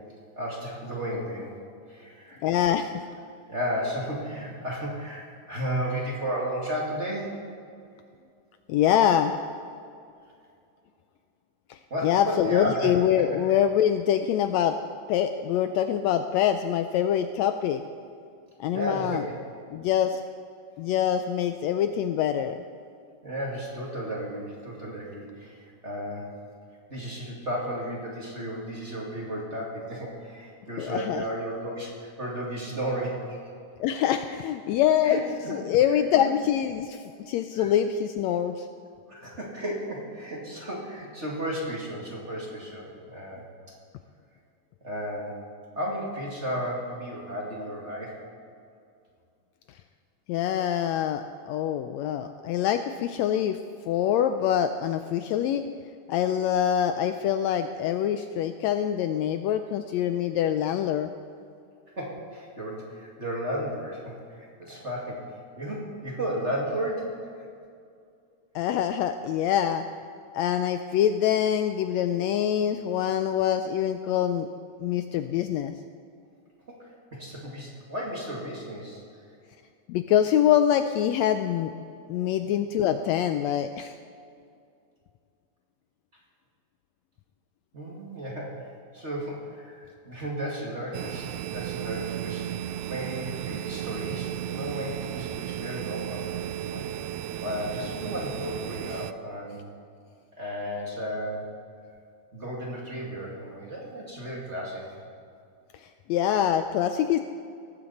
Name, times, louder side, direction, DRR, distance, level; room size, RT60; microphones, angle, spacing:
voice 1, 0.4-1.5 1.9-2.4 3.5-7.4 11.9-12.9 13.2-13.4 18.7-19.4 23.2-26.3 26.9-33.4 35.0-35.6 35.9-36.2 37.5-37.7 39.1-43.4 44.8-45.4 45.8-48.2 62.0-67.4 76.7-79.0 87.7-88.7 88.9-92.5 92.9-96.3 96.6-96.8 97.4-99.7 100.4-101.4 102.3-104.9, equal, 25° right, -3 dB, 2.0 m, -34 dB
voice 2, 2.4-3.0 8.7-9.3 11.7-11.8 12.0-14.8 15.1-17.8 18.6-19.2 19.7-20.2 20.8-22.6 30.8-31.2 33.8-35.2 35.5-38.6 50.3-53.6 53.9-55.6 56.1-61.1 68.5-69.9 70.3-74.5 74.8-75.8 79.9-81.7 82.1-83.9 106.1-107.2, left 10 dB, 80° left, 8 dB, 1.6 m, -25 dB
sound 1, 90.9-99.1, right 12 dB, 80° right, 1.8 m, -34 dB
18.0 x 15.0 x 4.2 m, 2.4 s
omnidirectional pair, 3.4 m